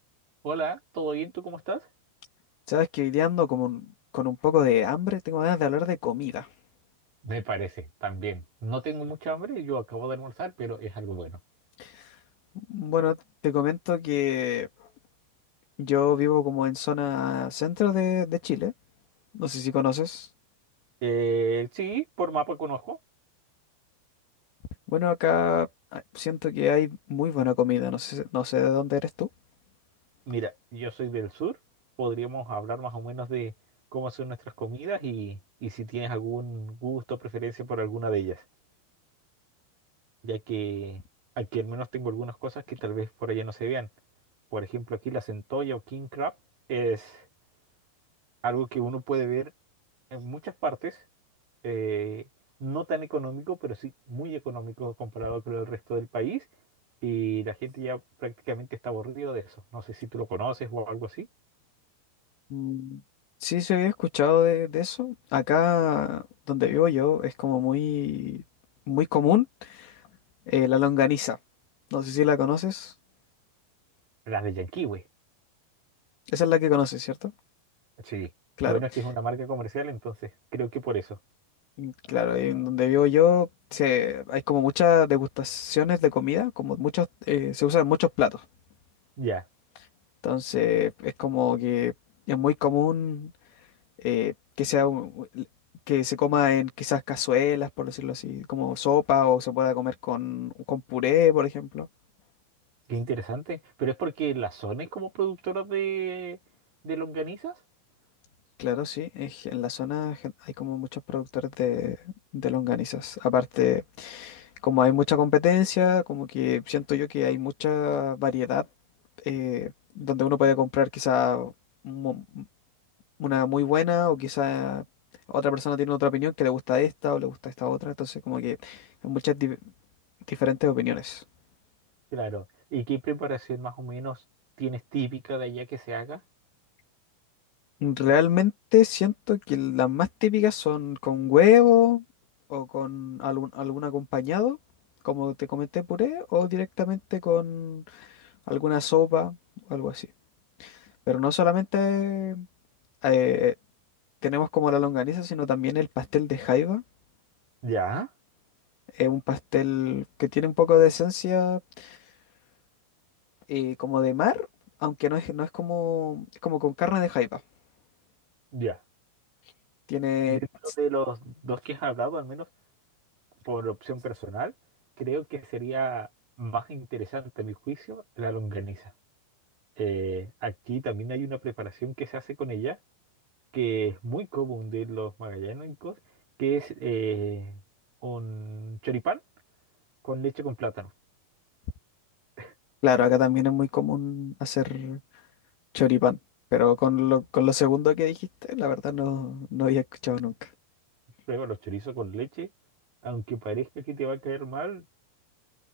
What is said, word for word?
Hola, ¿todo bien? ¿Tú cómo estás? Sabes que hoy día ando como un- con un poco de hambre, tengo ganas de hablar de comida. Me parece, también. No tengo mucha hambre, yo acabo de almorzar, pero es algo bueno. Bueno, te comento que yo vivo como en zona centro de, de Chile, no sé si conoces. Eh, sí, por mapa conozco. Bueno, acá ah, siento que hay muy buena comida, no sé, no sé de dónde eres tú. Mira, yo soy del sur. Podríamos hablar más o menos de cómo son nuestras comidas y, y si tienes algún gusto o preferencia por alguna de ellas. Ya que aquí al menos tengo algunas cosas que tal vez por allá no se vean. Por ejemplo, aquí la centolla o king crab es algo que uno puede ver en muchas partes, eh, no tan económico, pero sí muy económico comparado con el resto del país. Y la gente ya prácticamente está aburrido de eso. No sé si tú lo conoces o algo así. Mm, Sí, se había escuchado de, de eso. Acá donde vivo yo es como muy, muy común eh, la longaniza. No sé si la conoces. Las de Yanquiwe. Esa es la que conoces, ¿cierto? Sí. Claro. Bueno, es que es una marca comercial, entonces creo que por eso. Mm, Claro, en donde vivo yo se, hay como muchas degustaciones de comida, como muchos, eh, se usan muchos platos. Ya. Entonces es como que es muy común eh, que sea un- que se coma en quizás cazuelas, por decirlo así, como sopa o se pueda comer con, con puré, por ejemplo. Qué interesante. Pero es porque la zona es como productora de, de longanizas. Claro, sí, es- en la zona gen- hay como muchos productores de, de longanizas. Aparte, como hay mucha competencia, como que siento yo que hay mucha variedad eh, donde uno puede comprar quizá mu- una muy buena o quizá otra persona tiene otra opinión que le gusta esta o le gusta esta otra. Entonces, como que hay muchas di- diferentes opiniones. Claro. ¿Y qué preparación más o menos tienes típica de allá que se haga? Realmente siento que las más típicas son con huevo o con algún, algún acompañado, como te comenté, puré, o directamente con alguna sopa o algo así. Pero no solamente eh, tenemos como la longaniza, sino también el pastel de jaiba. Ya. Es un pastel que tiene un poco de esencia eh, como de mar, aunque no es, no es como, es como con carne de jaiba. Ya. Tiene, Dentro de los dos que has hablado, al menos por opción personal, creo que sería más interesante, a mi juicio, la longaniza. Eh, aquí también hay una preparación que se hace con ella, que es muy común de los magallánicos, que es eh, un choripán con leche con plátano. claro, acá también es muy común hacer choripán, pero con lo, con lo segundo que dijiste, la verdad no, no había escuchado nunca. Prueba los chorizos con leche, aunque parezca que te va a caer mal,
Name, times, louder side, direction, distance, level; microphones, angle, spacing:
voice 1, 0.4-1.9 7.2-11.4 21.0-23.0 30.3-31.6 32.0-33.5 33.9-38.4 40.2-41.0 41.4-43.9 44.5-46.3 46.7-47.2 48.4-49.5 50.1-51.0 51.6-52.3 52.6-56.4 57.0-61.3 74.3-75.0 78.0-78.3 78.6-81.2 89.2-89.4 102.9-106.4 106.8-107.6 132.1-132.5 132.7-134.2 134.6-136.2 157.6-158.1 168.5-168.8 170.3-170.5 170.8-172.5 173.4-174.5 175.0-176.1 176.4-178.9 179.8-182.8 183.5-186.0 186.4-187.6 188.0-189.2 190.0-190.9 192.4-192.5 201.3-202.5 203.0-204.9, right 5 dB, 45° right, 5.1 m, -31 dB
voice 2, 2.7-3.8 4.1-6.5 11.8-11.9 12.6-13.2 13.4-14.7 15.8-18.7 19.3-20.3 24.9-29.3 62.5-63.0 63.4-68.4 68.9-69.9 70.5-71.4 71.9-72.9 76.3-77.3 78.6-78.8 81.8-88.4 90.2-91.9 92.3-93.3 94.0-95.4 95.9-101.9 108.6-112.0 112.3-118.7 119.3-121.5 121.8-122.4 123.2-124.8 125.3-129.6 130.3-131.2 137.8-142.0 142.5-144.6 145.1-148.1 148.5-149.4 149.7-150.1 150.6-150.7 151.1-152.5 153.0-153.5 154.2-156.8 159.0-162.0 163.5-164.5 164.8-167.4 169.9-170.4 192.8-195.0 195.7-196.2 196.5-200.3, left 10 dB, 80° left, 4.4 m, -25 dB
omnidirectional pair, 5.0 m